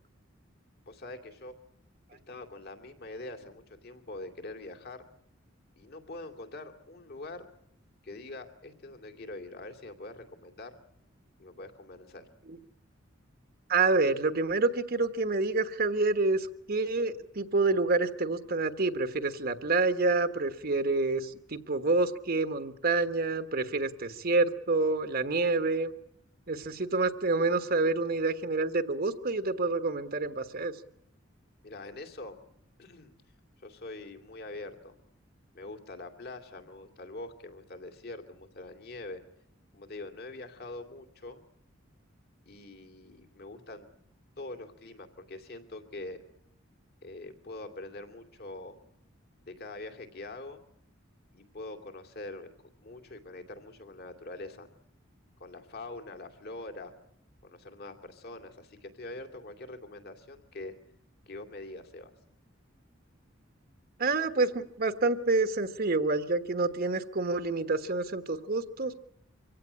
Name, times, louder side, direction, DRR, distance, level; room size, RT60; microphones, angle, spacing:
voice 1, 0.8-1.6 2.1-5.1 5.8-7.4 8.0-10.8 11.4-12.3 31.6-32.4 32.8-33.1 33.6-34.9 35.5-39.2 39.7-41.4 42.5-43.9 44.4-46.2 47.0-48.8 49.5-50.6 51.3-52.5 52.8-54.7 55.4-56.9 57.4-60.7 61.3-62.1, left 2 dB, 55° left, 7 dB, 2.7 m, -44 dB
voice 2, 13.7-25.9 26.5-30.7 64.0-69.0, right 3 dB, 50° right, 9 dB, 1.3 m, -28 dB
24.5 x 17.0 x 9.9 m, 0.72 s
head